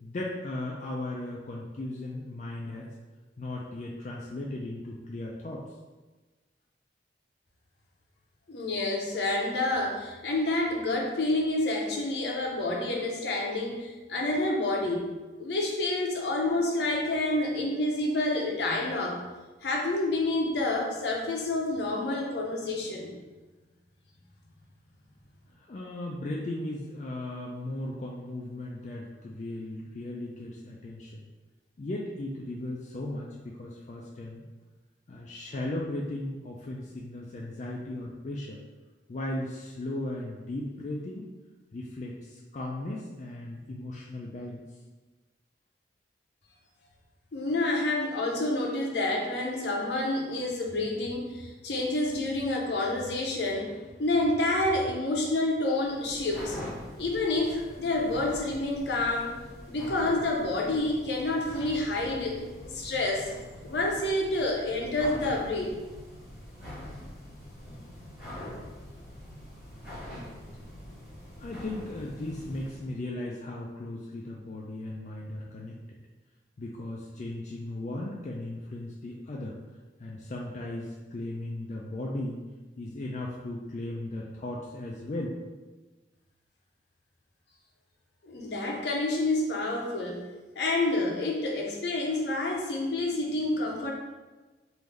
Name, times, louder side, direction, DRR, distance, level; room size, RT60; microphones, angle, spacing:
voice 1, 0.0-2.9 3.4-5.6 25.5-31.3 31.8-34.5 35.1-38.6 39.1-41.3 41.7-44.6 71.4-75.8 76.6-79.6 80.0-82.4 82.8-85.4, left 1 dB, 40° left, -3 dB, 0.3 m, -36 dB
voice 2, 8.5-15.1 15.4-19.2 19.6-23.1 47.3-56.6 57.0-59.4 59.7-63.3 63.6-65.7 88.2-90.2 90.6-93.9, left 2 dB, 70° left, -1 dB, 0.7 m, -28 dB
sound 1, 55.8-72.9, left 1 dB, 5° right, 1.1 m, -44 dB
3.6 x 2.6 x 3.1 m, 1.2 s
head